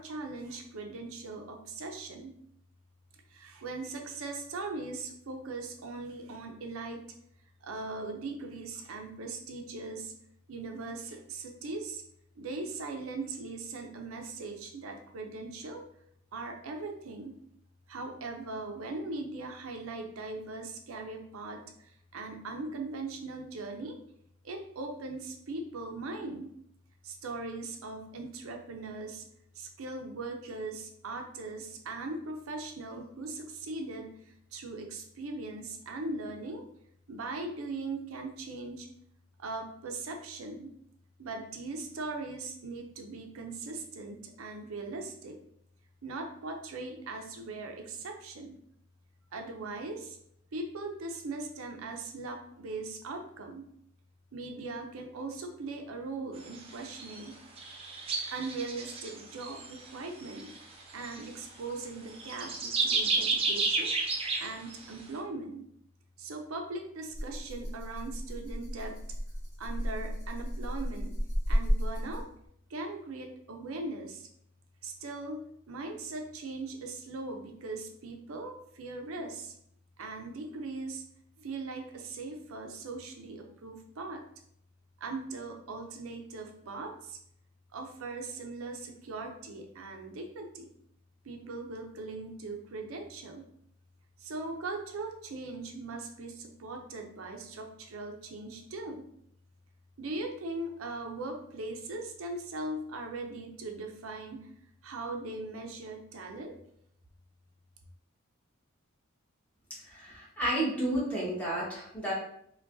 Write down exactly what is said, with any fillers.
challenge credential obsession. When success stories focus only on elite uh, degrees and prestigious universities, they silently send a message that credentials are everything. However, when media highlight diverse career paths and unconventional journey, it opens people's mind. Stories of entrepreneurs, skilled workers, artists, and professionals who succeeded through experience and learning by doing can change a perception. But these stories need to be consistent and realistic, not portrayed as rare exception. Otherwise, people dismiss them as luck-based outcome. Media can also play a role in questioning unrealistic job requirement and exposing the gap between education and employment. So, public discussion around student debt, under unemployment, and burnout can create awareness. Still, mindset change is slow because people fear risk, and degrees feel like a safer, socially approved path until alternative paths offer similar security and dignity. People will cling to credential. So cultural change must be supported by structural change too. Do you think uh, workplaces themselves are ready to define how they measure talent? I do think that that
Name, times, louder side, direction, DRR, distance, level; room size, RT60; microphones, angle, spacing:
voice 1, 0.0-2.3 3.3-7.1 7.6-10.1 10.5-12.0 12.4-15.8 16.3-17.4 17.9-24.0 24.4-26.5 27.0-29.2 29.5-36.6 37.1-38.9 39.4-40.7 41.2-45.4 46.0-48.5 49.3-50.2 50.5-53.7 54.3-57.3 58.3-60.5 60.9-63.9 64.4-65.7 66.2-69.0 69.6-71.1 71.5-72.3 72.7-74.3 74.8-79.5 80.0-81.0 81.4-84.3 85.0-87.2 87.7-90.7 91.2-93.5 94.2-99.0 100.0-104.5 104.8-106.6, right 3 dB, 80° right, 3 dB, 0.5 m, -40 dB
sound 1, 56.4-56.6 56.9-57.2 57.6-59.8 60.2-61.3 62.1-64.8, right 3 dB, 25° right, 0.5 m, -31 dB
Rattle (instrument), 67.1-72.5, equal, 30° left, 1.2 m, -33 dB
voice 2, 109.9-112.1, right 1 dB, 10° left, -7 dB, 1.2 m, -31 dB
4.5 x 2.2 x 2.5 m, 0.70 s
head